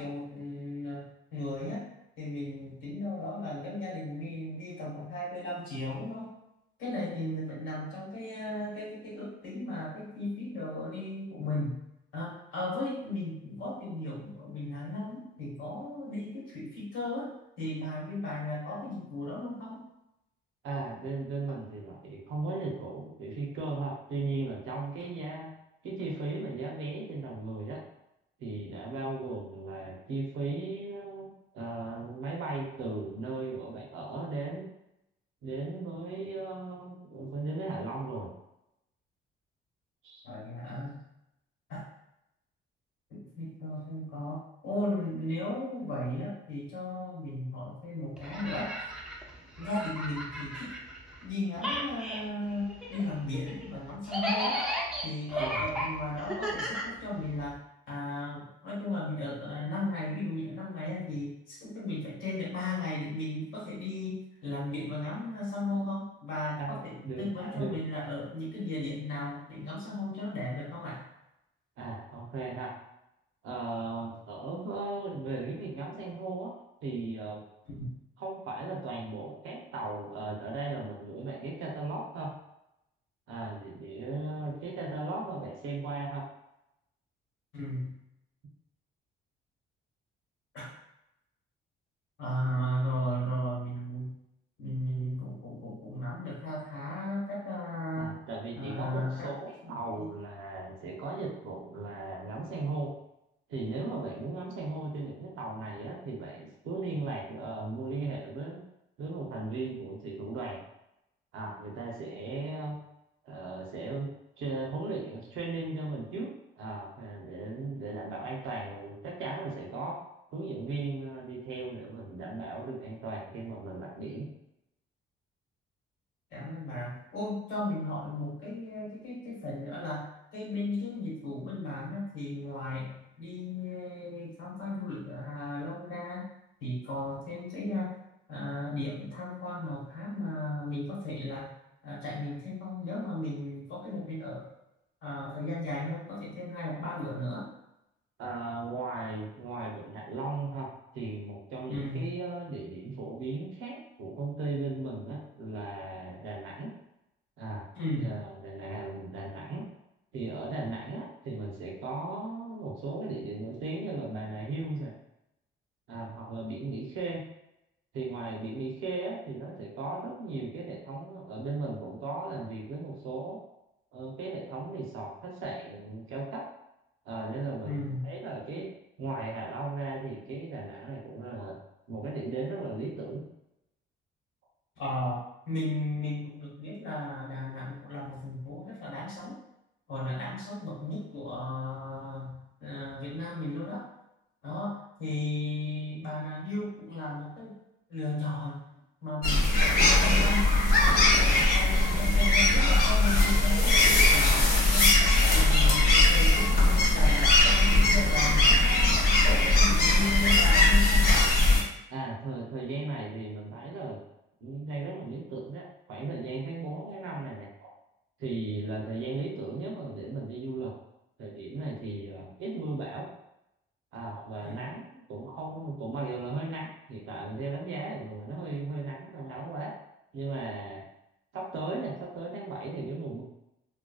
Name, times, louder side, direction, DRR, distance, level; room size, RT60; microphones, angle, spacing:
voice 1, 0.0-1.8 2.2-6.3 6.8-11.8 12.1-19.8 40.2-41.0 41.7-41.8 43.1-48.8 49.6-50.8 51.2-54.6 55.0-57.6 57.9-71.0 77.8-77.9 87.5-87.9 90.5-90.7 92.2-94.1 94.6-98.2 98.5-99.3 99.6-100.1 126.3-136.3 136.6-138.0 138.3-141.5 141.8-144.5 145.0-147.5 151.7-152.1 157.7-158.2 177.6-178.2 184.8-189.4 189.9-193.9 194.4-197.6 197.9-198.6 199.0-200.5 201.1-204.9 205.3-211.3 224.4-224.7, left 1 dB, 85° left, -5 dB, 1.2 m, -35 dB
voice 2, 20.6-25.5 25.8-27.8 28.4-34.7 35.4-38.3 40.0-40.3 55.4-55.6 66.6-67.3 67.5-67.8 71.8-72.7 73.4-76.5 76.8-77.4 78.2-82.3 83.3-86.2 98.0-102.9 103.5-108.6 109.0-110.6 111.3-112.8 113.2-114.1 114.4-120.0 120.3-124.3 148.2-156.7 157.4-157.7 157.9-159.6 160.1-164.9 165.9-167.2 167.9-173.4 173.9-176.5 177.0-178.7 179.0-181.6 181.9-183.2 211.9-214.0 214.4-217.7 218.2-220.7 221.2-223.1 223.9-229.7 230.1-230.9 231.3-233.2, right 3 dB, 85° right, -1 dB, 0.7 m, -37 dB
sound 1, 48.2-51.3 51.5-57.5, equal, 5° right, 0.5 m, -35 dB
sound 2, 199.2-211.6, left 2 dB, 50° left, 0.7 m, -21 dB
2.5 x 2.2 x 2.3 m, 0.84 s
cardioid pair, 90°, 20 cm